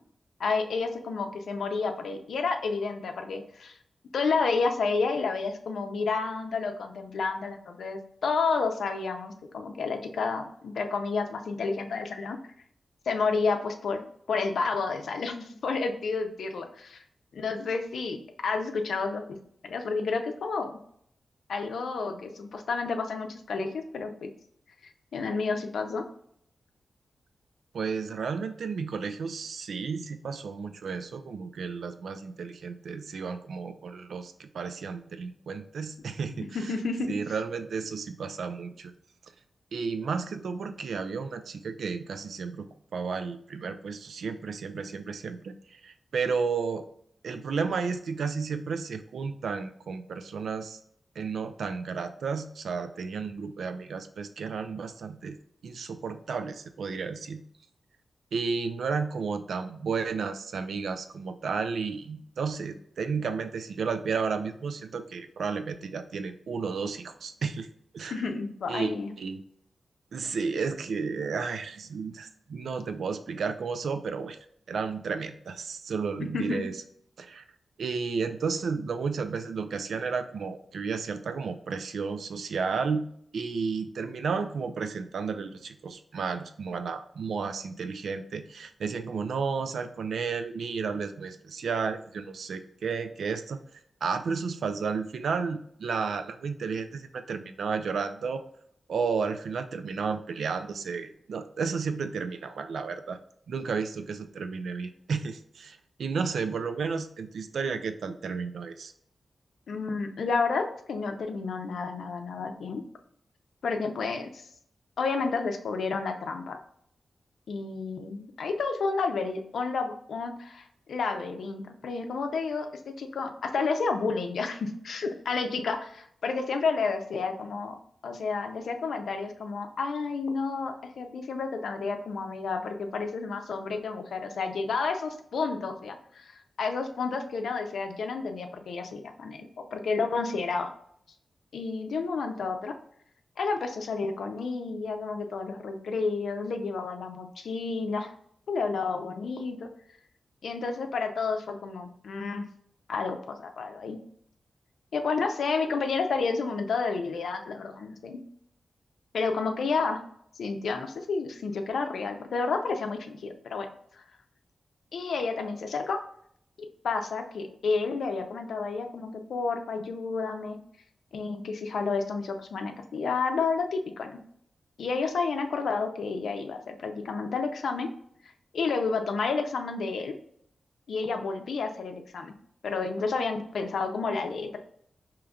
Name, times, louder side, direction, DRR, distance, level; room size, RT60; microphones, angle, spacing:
voice 1, 0.4-3.8 4.1-12.4 13.1-14.0 14.3-17.0 17.3-19.2 19.6-20.7 21.5-24.3 25.1-26.0 36.5-37.2 68.1-69.1 76.3-76.6 109.7-112.8 113.6-114.5 115.0-116.6 117.5-127.8 128.0-140.7 141.5-142.7 143.4-148.1 148.5-149.7 150.4-152.5 152.9-154.0 154.9-158.2 159.1-160.0 160.4-163.7 163.9-164.0 164.9-166.0 166.8-170.6 171.1-174.2 174.8-177.9 178.5-180.2 180.9-182.3 182.6-184.6, left 4 dB, 90° left, 5 dB, 0.5 m, -30 dB
voice 2, 27.7-36.7 37.1-38.9 39.7-46.8 47.2-50.8 51.2-55.4 55.6-57.4 58.3-67.7 67.9-68.2 68.7-69.4 70.1-74.4 74.7-76.8 77.2-77.4 77.8-83.1 83.3-93.6 94.0-98.4 98.9-103.2 103.5-108.9, right 5 dB, 85° right, 8 dB, 0.4 m, -32 dB
4.9 x 3.0 x 2.3 m, 0.66 s
wide cardioid pair, 125°, 0 cm